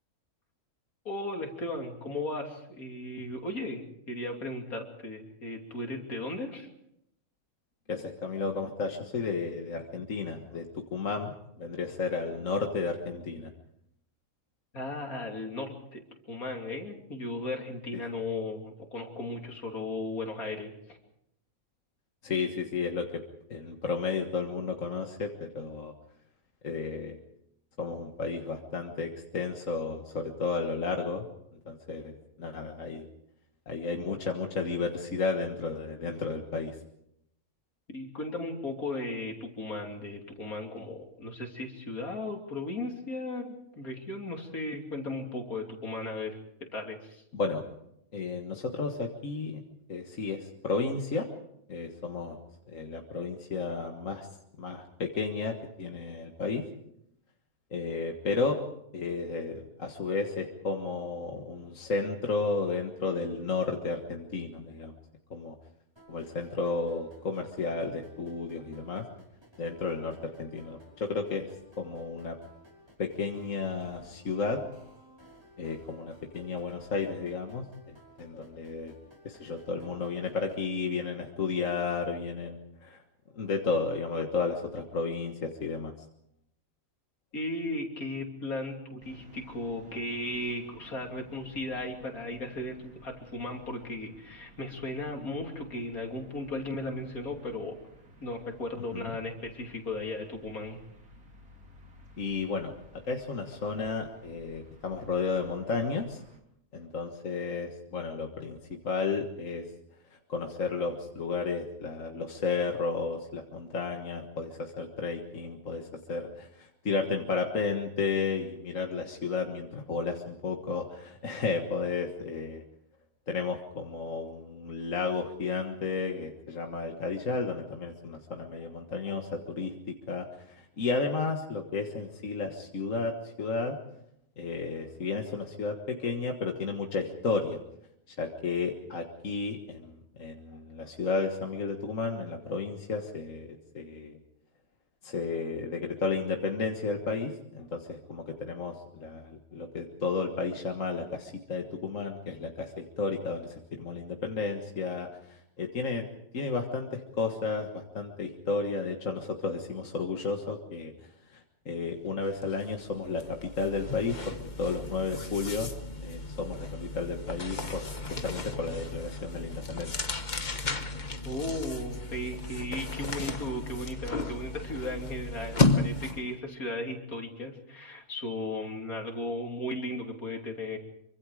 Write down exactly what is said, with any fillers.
Hola Esteban, ¿cómo vas? Eh, oye, quería preguntarte, eh, ¿tú eres de dónde? ¿Qué haces, Camilo? ¿Cómo estás? Yo soy de, de Argentina, de Tucumán, vendría a ser al norte de Argentina. Ah, al norte, Tucumán, ¿eh? Yo de Sí, Argentina no, no conozco mucho, solo Buenos Aires. sí, sí, sí, es lo que en promedio todo el mundo conoce, pero eh, somos un país bastante extenso, sobre todo a lo largo, entonces, nada, hay, hay, hay mucha, mucha diversidad dentro de, dentro del país. Y cuéntame un poco de Tucumán, de Tucumán como, no sé si es ciudad o provincia, región, no sé, cuéntame un poco de Tucumán, a ver qué tal es. Bueno, eh, nosotros aquí eh, sí es provincia, eh, somos eh, la provincia más, más pequeña que tiene el país, eh, pero eh, a su vez es como un centro dentro del norte argentino, digamos, es como, como el centro comercial de estudios y demás dentro del norte argentino. Yo creo que es como una pequeña ciudad, eh, como una pequeña Buenos Aires, digamos, eh, en donde, qué sé yo, todo el mundo viene para aquí, vienen a estudiar, vienen de todo, digamos, de todas las otras provincias y demás. ¿Qué, qué plan turístico, qué cosa reconocida hay para ir a hacer en Tu- a Tucumán? Porque me suena mucho que en algún punto alguien me la mencionó, pero no recuerdo Ujú. nada en específico de allá de Tucumán. Y bueno, acá es una zona eh, que estamos rodeados de montañas, entonces, bueno, lo principal es conocer los lugares, la- los cerros, las montañas, podés hacer trekking, podés hacer, tirarte en parapente y mirar la ciudad mientras volás un poco, eh, podés, eh, tenemos como un lago gigante que se llama el Cadillal, donde también es una zona medio montañosa, turística. Y además, lo que es en sí la ciudad, ciudad, eh, si bien es una ciudad pequeña, pero tiene mucha historia, ya que aquí en, en la ciudad de San Miguel de Tucumán, en la provincia, se, se, se decretó la independencia del país, entonces como que tenemos la- lo que todo el país llama la casita de Tucumán, que es la casa histórica donde se firmó la independencia. Eh, tiene, tiene bastantes cosas, bastante historia, de hecho nosotros decimos orgullosos que eh, una vez al año somos la capital del país, porque todos los nueve de julio eh, somos la capital del país, por- justamente por la declaración de la independencia. Oh, fe, qué, qué bonito, qué bonita, qué bonita ciudad en general. Me parece que esas ciudades históricas son algo muy lindo que puede tener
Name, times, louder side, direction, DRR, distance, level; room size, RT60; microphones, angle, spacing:
voice 1, 1.1-6.7 14.7-21.0 37.9-47.2 87.3-97.8 98.2-100.8 171.3-180.8, left 2 dB, 80° left, 2 dB, 3.5 m, -36 dB
voice 2, 7.9-13.5 17.9-18.0 22.2-23.2 23.5-25.9 26.6-27.2 27.8-31.3 31.7-33.1 33.7-36.8 47.3-47.6 48.1-49.6 49.9-51.3 51.7-52.4 52.7-54.3 54.6-56.6 57.7-58.6 58.9-64.9 65.3-65.5 66.1-69.0 69.6-71.5 71.8-72.4 73.0-74.6 75.6-78.9 79.2-83.0 83.3-85.9 98.9-99.2 102.2-102.7 103.1-106.2 106.7-109.7 110.1-122.6 123.3-133.8 134.4-137.6 138.1-144.2 145.0-156.1 156.3-165.7 166.0-167.9 168.2-170.0, left 4 dB, 65° left, 2 dB, 2.0 m, -33 dB
Video game music loop, 66.0-80.7, equal, 15° right, 5.6 m, -56 dB
sound 1, 89.0-106.4, right 1 dB, 80° right, 3.6 m, -55 dB
sound 2, 162.4-162.6 162.9-176.3, left 3 dB, 35° left, 1.3 m, -33 dB
26.5 x 24.5 x 5.0 m, 0.79 s
omnidirectional pair, 1.5 m